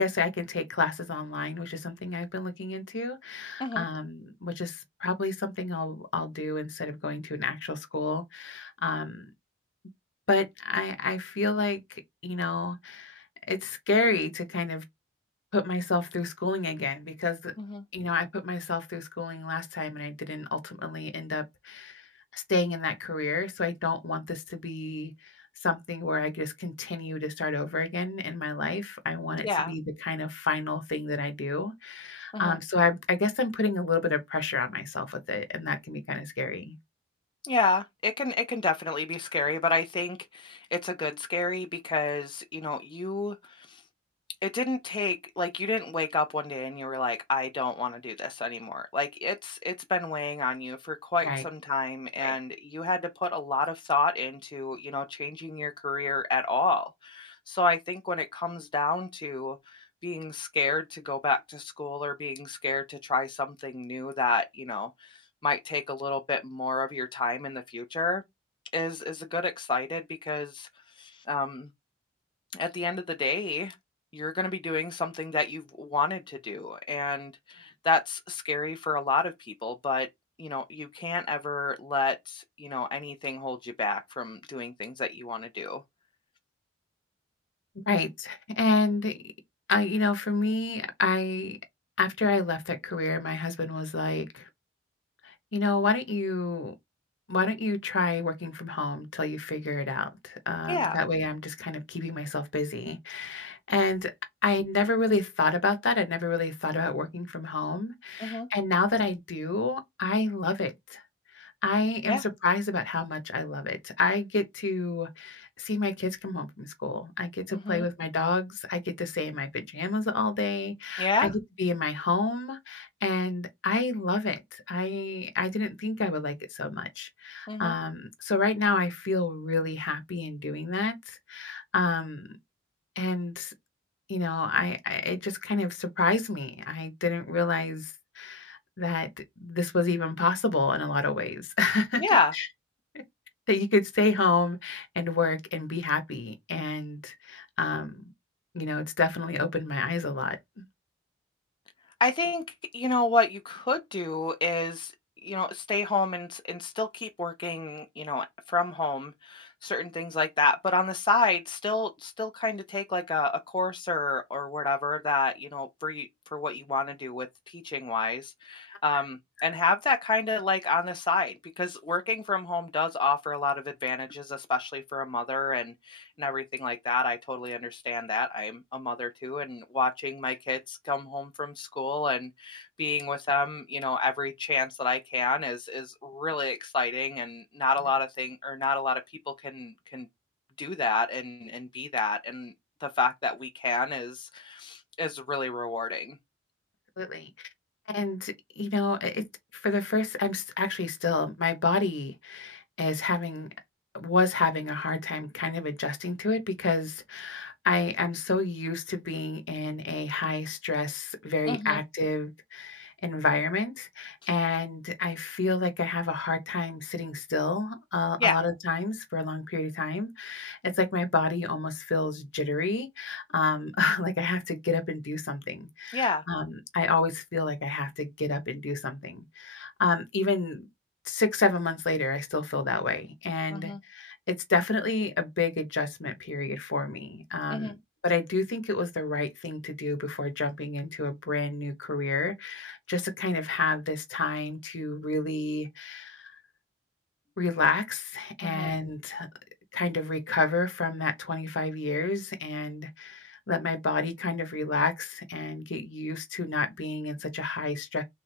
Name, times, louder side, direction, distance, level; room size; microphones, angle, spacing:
voice 1, 0.0-9.2 10.3-14.8 15.5-17.5 17.9-22.0 22.3-25.1 25.6-36.7 51.2-51.4 52.2-52.3 87.9-89.2 89.7-91.6 92.0-94.5 95.2-96.7 97.3-104.1 104.4-111.0 111.3-121.3 121.6-132.3 133.0-133.5 134.1-139.1 139.4-142.0 142.3-142.5 143.5-148.0 148.5-150.6 168.9-169.0 197.0-197.3 197.9-199.2 199.6-203.5 203.9-230.7 231.1-237.8 238.0-246.3 247.4-249.3 249.7-258.0, left 3 dB, 90° left, 0.9 m, -29 dB
voice 2, 29.4-29.7 32.3-32.6 37.4-43.8 44.4-65.1 65.4-68.2 68.7-70.7 71.0-71.7 72.5-73.7 74.1-80.1 80.4-85.8 100.7-101.0 108.2-108.5 112.1-112.2 117.5-117.9 121.0-121.3 127.5-127.7 142.0-142.3 152.0-152.4 152.7-154.9 155.2-190.1 190.6-192.5 192.8-196.2 211.5-211.8 218.2-218.4 225.9-226.2 233.5-233.8 237.5-237.7 248.4-248.7, left 4 dB, 25° left, 0.5 m, -29 dB
3.5 x 3.2 x 4.3 m
head